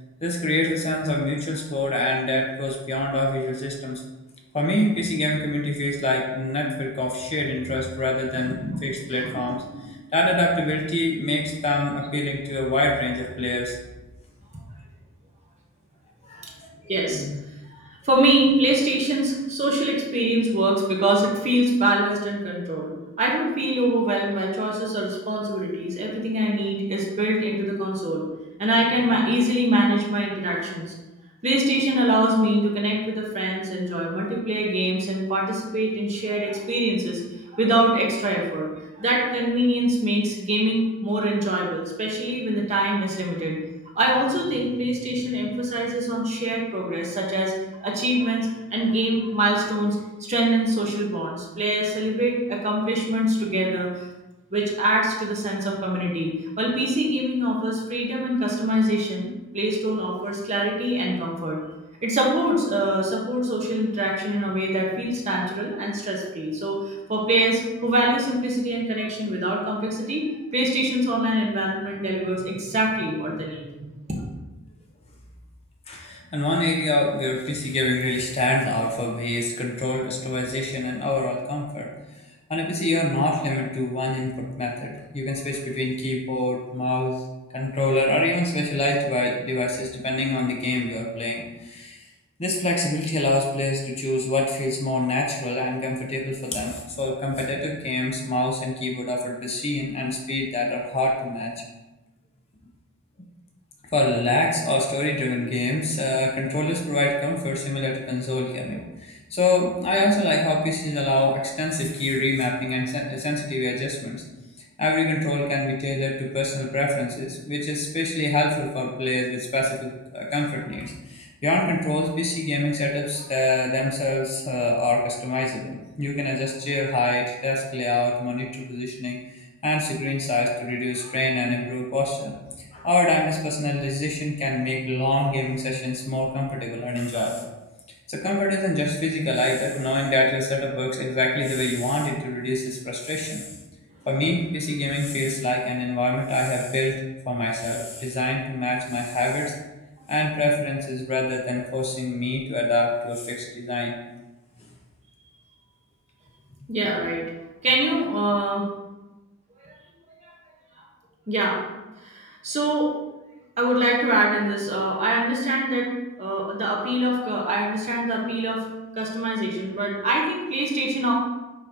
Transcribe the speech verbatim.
This creates a sense of mutual support and that goes beyond our visual systems. For me, P C gaming community feels like a network of shared interest rather than fixed platforms. That adaptability makes them appealing to a wide range of players. Yes. For me, PlayStation's social experience works because it feels balanced and controlled. I don't feel overwhelmed by choices or responsibilities. Everything I need is built into the console, and I can ma- easily manage my interactions. PlayStation allows me to connect with the friends, enjoy multiplayer games, and participate in shared experiences without extra effort. That convenience makes gaming more enjoyable, especially when the time is limited. I also think PlayStation emphasizes on shared progress such as achievements and game milestones strengthen social bonds. Players celebrate accomplishments together, which adds to the sense of community. While P C gaming offers freedom and customization, PlayStation offers clarity and comfort. It supports uh, supports social interaction in a way that feels natural and stress free. So, for players who value simplicity and connection without complexity, PlayStation's online environment delivers exactly what they need. And one area where P C gaming really stands out for me is control, customization, and overall comfort. On a P C, you are not limited to one input method. You can switch between keyboard, mouse, controller, or even specialized devi- devices depending on the game you are playing. This flexibility allows players to choose what feels more natural and comfortable for them. For competitive games, mouse and keyboard offer precision and speed that are hard to match. For relaxed or story-driven games, uh, controllers provide comfort similar to console gaming. So I also like how P Cs allow extensive key remapping and sen- sensitivity adjustments. Every control can be tailored to personal preferences, which is especially helpful for players with specific uh, comfort needs. Beyond controls, P C gaming setups uh, themselves uh, are customizable. You can adjust chair height, desk layout, monitor positioning, and screen size to reduce strain and improve posture. Our dynamic personalization can make long gaming sessions more comfortable and enjoyable. So comfort isn't just physical either. Knowing that your setup works exactly the way you want it to reduces frustration. For me, P C gaming feels like an environment I have built for myself, designed to match my habits and preferences rather than forcing me to adapt to a fixed design. Yeah, right. Can you? Uh, yeah. So I would like to add in this. Uh, I understand that uh, the appeal of cu- I understand the appeal of customization, but I think PlayStation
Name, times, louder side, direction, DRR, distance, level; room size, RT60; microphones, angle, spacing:
voice 1, 0.2-4.0 4.5-13.8 16.3-16.7 17.1-17.4 75.9-81.9 82.5-87.2 87.5-92.0 92.4-101.5 103.9-114.2 114.8-129.2 129.6-132.3 132.7-137.5 138.1-143.4 144.1-149.5 150.1-153.9, left 1 dB, 30° left, 0 dB, 0.7 m, -25 dB
voice 2, 8.4-8.8 9.2-9.5 9.8-9.9 16.9-17.2 17.7-17.8 18.0-28.2 28.6-30.9 31.4-37.2 37.5-38.7 39.0-43.6 43.9-47.5 47.8-54.1 54.5-61.6 62.0-73.9 156.7-157.2 157.6-158.7 159.6-159.8 160.2-160.3 160.8-160.9 161.3-161.6 162.0-162.9 163.6-165.9 166.2-168.7 169.0-171.1, right 1 dB, 30° right, -2 dB, 1.2 m, -24 dB
9.2 x 3.8 x 2.9 m, 1.0 s
head